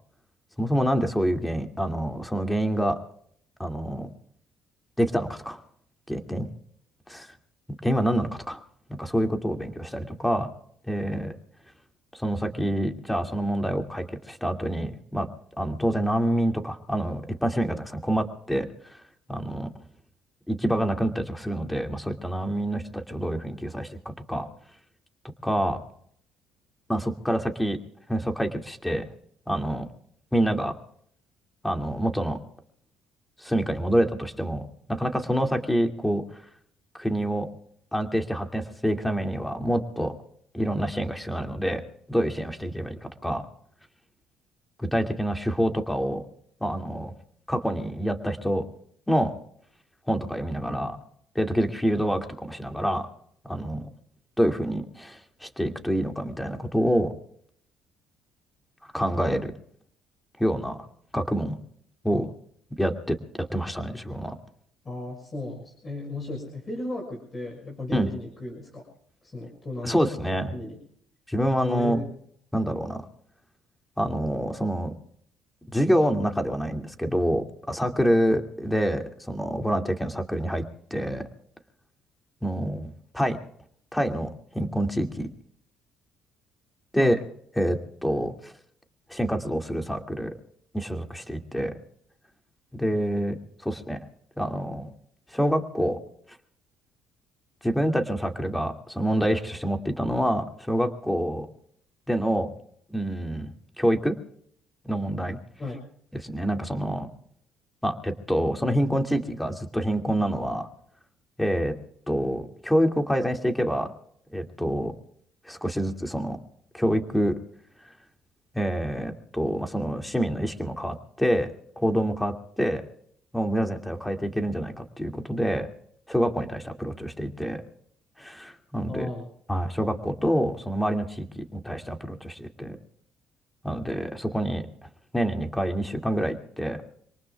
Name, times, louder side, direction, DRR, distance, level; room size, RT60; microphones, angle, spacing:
voice 1, 0.6-3.0 3.6-4.1 5.0-5.6 6.1-6.5 7.1-7.3 7.8-8.6 9.0-10.5 10.9-11.3 12.1-15.3 15.6-19.0 19.3-19.7 20.5-24.5 25.4-25.8 26.9-27.8 28.1-29.0 29.5-29.9 30.3-30.7 31.6-32.4 33.4-36.2 36.9-37.5 37.9-40.1 40.5-41.8 42.1-43.4 44.8-46.2 46.6-47.1 47.5-48.6 49.1-49.3 50.1-51.0 51.3-53.1 53.5-53.9 54.4-57.1 58.9-59.5 60.4-60.8 61.1-61.6 62.0-62.3 62.8-64.4 67.9-68.1 69.8-70.5 71.3-72.0 72.5-73.0 74.0-74.9 75.7-81.3 82.4-83.4 83.9-85.3 86.9-87.2 87.6-88.5 89.1-90.3 90.7-91.8 92.7-94.0 94.4-94.9 95.3-96.0 97.6-101.5 102.1-102.5 102.9-104.2 104.8-105.4 106.1-107.1 107.8-110.7 111.4-111.8 112.1-113.9 114.3-114.9 115.4-116.4 116.7-117.3 118.5-122.8 123.3-125.7 126.1-127.6 128.2-129.1 129.5-132.8 133.6-134.7 135.1-136.8, equal, 5° left, 4 dB, 2.4 m, -27 dB
voice 2, 64.8-68.9 69.2-70.8 71.6-72.1 87.0-87.2 105.6-105.8 128.9-129.3, left 2 dB, 30° left, 0 dB, 6.2 m, -35 dB
27.0 x 19.0 x 2.4 m, 0.65 s
cardioid pair, 95°, 0 cm